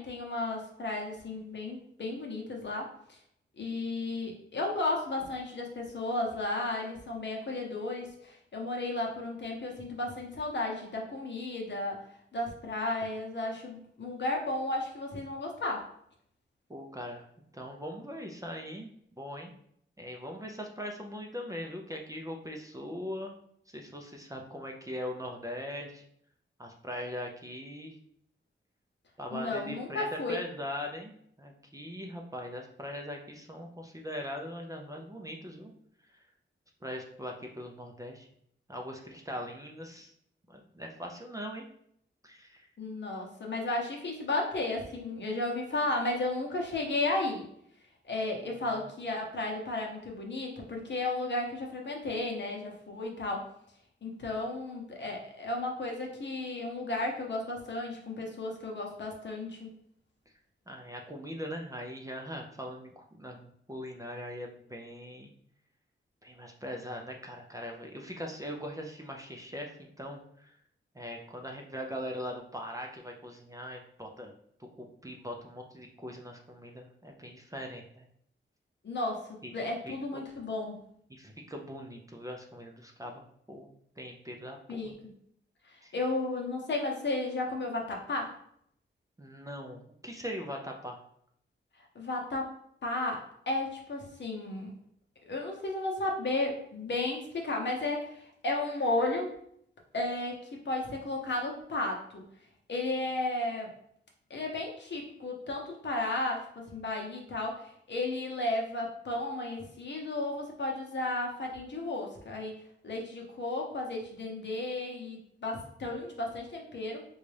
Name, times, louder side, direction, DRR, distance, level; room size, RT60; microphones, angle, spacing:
voice 1, 0.0-3.2 3.6-12.0 12.3-15.9 29.3-30.4 42.8-47.4 48.1-53.5 54.0-59.7 78.8-80.9 84.7-84.9 85.7-88.3 91.9-92.5 92.8-94.7 95.3-99.3 99.9-102.2 102.7-103.7 104.3-117.0, left 2 dB, 60° left, 0 dB, 0.8 m, -34 dB
voice 2, 16.7-17.3 17.5-18.9 19.2-19.5 20.0-23.4 23.7-26.0 26.6-28.0 29.2-31.1 31.4-35.7 36.1-36.2 36.8-38.3 38.7-40.1 40.5-41.6 42.2-42.7 48.3-48.9 60.7-65.3 66.2-70.6 70.9-74.3 74.6-78.1 79.4-79.5 79.8-80.2 81.1-83.2 83.5-83.7 84.0-85.0 85.8-85.9 89.2-91.0, equal, 15° right, 1 dB, 0.4 m, -41 dB
3.9 x 2.3 x 3.2 m, 0.68 s
wide cardioid pair, 115°, 21 cm